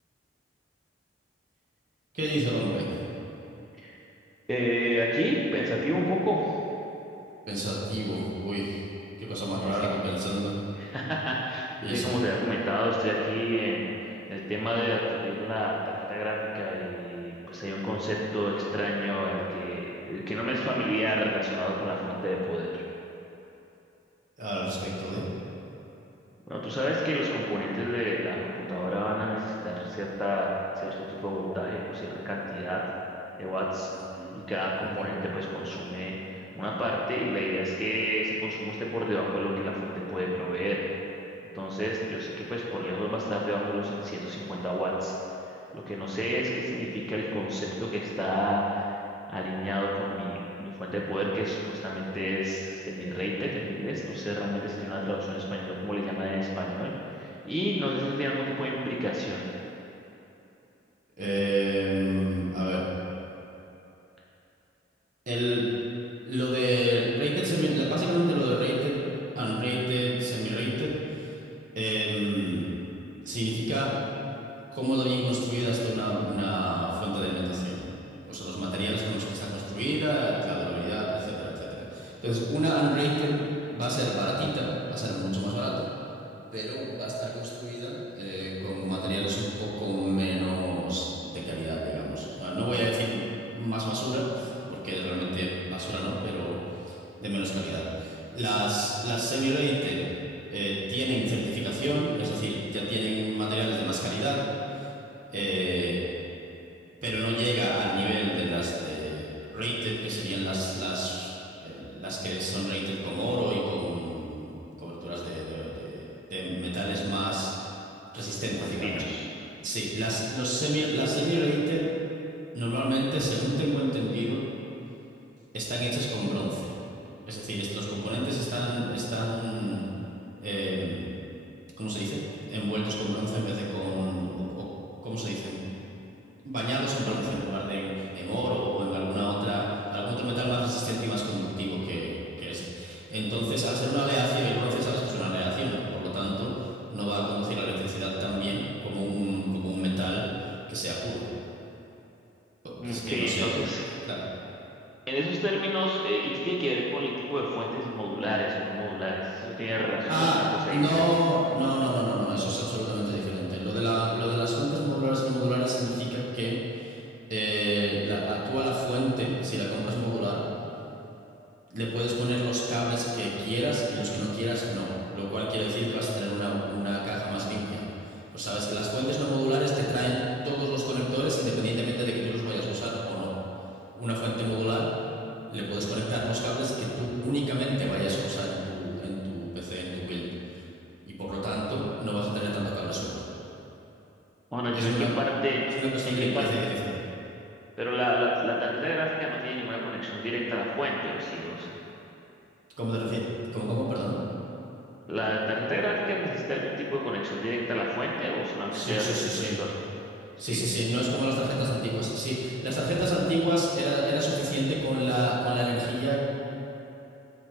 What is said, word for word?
¿Qué dice el hombre? Eh, aquí, pensativo un poco. Pensativo. Uy, qué cosa más rara ando pensando. Y Sí, eso. como te había comentado, estoy aquí en el tema de adquirir una tarjeta gráfica y pues hay un concepto extraño al que, que no me es familiar relacionado con la fuente de poder. Al respecto de. Bueno, tú sabes que los componentes de la computadora van a necesitar cierta, cierto tipo de voltaje o cierta cantidad de watts y cada componente pues consume una parte y la idea es que ese consumo esté por debajo de lo que la fuente puede proveer. Entonces, yo sé que pues por lejos va a estar debajo de los ciento cincuenta watts. Lo que no sé es qué significa el concepto que está alineado con mi, mi fuente de poder, que supuestamente es semi-rated en inglés. No sé realmente si tiene una traducción en español, como le llaman en español. Y no sé si tiene algún tipo de implicación. Em, a ver. El, lo de rated, semi, básicamente lo de rated, unrated, semi-rated, em, significa cómo de bien construida está una, una fuente de alimentación. O sea, los materiales con los que está construida, la durabilidad, etcétera, etcétera. Entonces, una unrated va a ser baratita, va a ser mucho más barata, pero va a estar construida eh, con materiales un poco menos de calidad, digamos. No voy a decir más basura, porque realmente basura no, pero de menos calidad. Las, las semi-rated eh, tienen certificación, es decir, ya tienen materiales de más calidad, eh, pero no llega al nivel de las de rated, que serían las, las, eh, las que son rated con oro y con coberturas de, de, de, de metales más resistentes, Más digamos. finos. Sí, las, los semi, las semi-rated normalmente, según tengo entendido, están hechas con bronce. Es decir, estos componentes están, están eh, ¿cómo se dice? Envueltos con bronce en vez de con, o, ¿cómo se dice? Bañados en bronce en lugar de en oro o en alguna otra, algún otro metal más resistente y más conductivo que, que ese. Entonces, al ser una aleación, el bronce sabes que es una aleación, por lo tanto, no va a conducir la electricidad tan bien como un, como un metal que sea puro. Es Ok, que no sea, entonces, claro. en esos términos, eh, ¿qué tiene que ver con el tipo de fuentes modulares o no modulares? ¿Eso tiene relación o es una Ah, cosa diferente? no, no, no, no, no, no, eso es absolutamente diferente. Lo de, la, lo de las fuentes modulares y no modulares significa que eh, la, tú a la fuente, si la compras modular, le puedes poner los cables que quieras y los que no quieras no, lo cual quiere decir que vas a tener una, una caja más limpia. Pues sabes que las fuentes no modulares te traen todos los conectores independientemente de que tú los vayas a usar o no. Una fuente modular le puedes conectar los cables que tú únicamente vayas a usar en tu, en tu P C, en tu build. Y por lo tanto no vas a tener tanto cable suelto. Bueno, Es yo en qué una, es una parte, cuestión en qué de parte, limpieza. pero la, la, la tarjeta gráfica no tiene ninguna conexión directa a la fuente, ¿o sí? ¿O sí? ¿Cómo te refieres? ¿Cómo, cómo, perdón? ¿La tarjeta gráfica necesita algún tipo de conexión directa a la fuente o solamente Sí, al sí, sí, reproductor? sí. Sí, sí, sí, no es como las tarjetas antiguas. Sí, las tarjetas antiguas era, era suficiente con la, con la energía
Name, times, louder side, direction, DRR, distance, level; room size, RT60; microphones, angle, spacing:
voice 1, 2.1-2.9 7.5-8.8 9.2-10.5 11.8-12.1 24.4-25.3 34.1-34.4 34.8-35.1 61.2-62.9 65.3-65.7 66.2-69.0 69.3-71.3 71.8-72.7 73.2-73.9 74.7-77.9 78.3-83.4 83.7-85.9 86.5-93.2 93.5-96.6 96.9-100.1 100.5-104.5 105.3-106.0 107.0-111.3 111.6-116.0 116.3-117.5 118.1-119.0 119.6-121.9 122.5-124.4 125.5-126.7 127.3-129.8 130.4-131.1 131.8-132.2 132.5-134.6 135.0-135.6 136.4-146.5 146.9-150.2 150.7-151.2 152.6-153.5 154.1-154.2 160.1-160.4 160.7-167.0 167.3-170.4 171.7-177.8 178.3-183.3 184.0-184.9 185.5-190.3 191.1-193.1 194.7-195.1 195.7-196.9 202.8-203.2 203.5-204.2 208.7-209.6 210.4-216.2, right 1 dB, 45° right, -4 dB, 1.0 m, -29 dB
voice 2, 4.5-6.6 9.6-9.9 10.8-22.8 26.5-32.8 33.4-33.9 34.5-40.8 41.5-45.1 45.7-49.0 49.3-59.5 118.5-119.3 137.1-137.2 152.8-153.8 155.1-161.1 194.5-195.6 196.1-196.5 197.8-201.8 205.1-209.7 210.4-210.7, equal, ahead, -6 dB, 0.5 m, -30 dB
7.8 x 3.2 x 4.4 m, 2.9 s
head